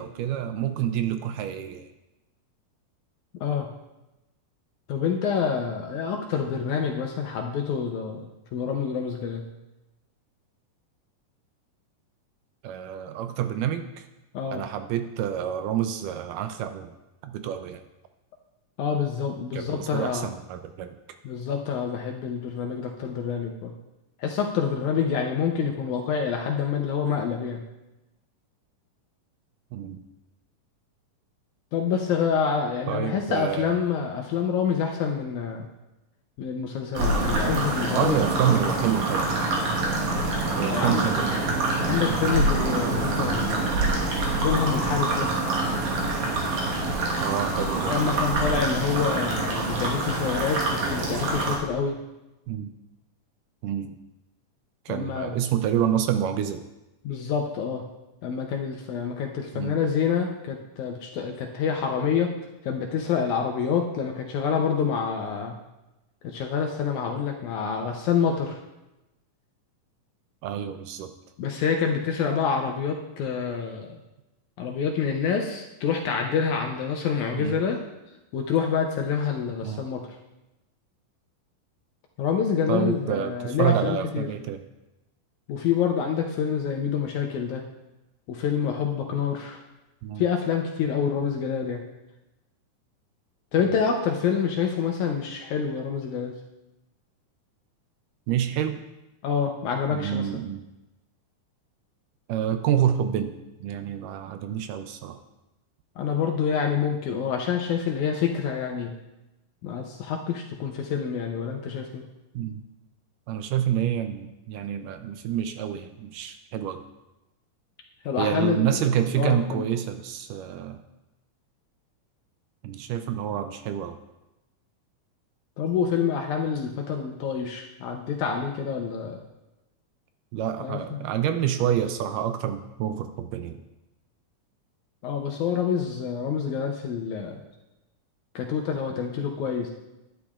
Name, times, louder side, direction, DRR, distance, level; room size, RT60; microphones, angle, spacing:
voice 1, 0.0-1.9 12.6-14.0 14.5-16.9 17.2-17.8 19.5-21.0 29.7-30.0 32.9-33.8 37.9-39.4 40.6-41.4 47.2-48.0 52.5-52.7 53.6-53.9 54.9-56.6 59.5-59.8 70.4-71.1 77.4-77.6 79.6-79.9 82.7-84.6 90.0-90.3 98.3-98.8 99.9-100.6 102.3-105.2 112.3-112.6 113.3-116.8 118.2-120.8 122.6-124.0 130.3-133.6, right 10 dB, 80° right, 8 dB, 2.0 m, -28 dB
voice 2, 4.9-9.4 14.3-14.6 18.8-20.3 21.2-23.7 24.2-27.6 31.7-35.7 36.4-38.2 38.5-38.7 40.6-41.1 41.8-43.8 44.4-45.3 47.9-52.0 54.9-55.4 57.0-57.9 58.2-62.3 62.6-65.5 66.2-68.6 71.4-74.0 74.6-77.8 78.3-80.0 82.2-84.3 85.5-87.6 88.3-89.6 90.2-91.8 93.5-96.3 99.2-100.3 106.0-108.9 109.6-112.1 118.0-118.9 119.2-119.7 125.6-129.2 130.6-131.0 135.0-137.4 138.4-139.7, left 7 dB, 75° left, 2 dB, 1.8 m, -27 dB
sound 1, 37.0-51.6, right 2 dB, 65° right, 2.6 m, -26 dB
11.5 x 10.0 x 2.4 m, 0.98 s
omnidirectional pair, 4.0 m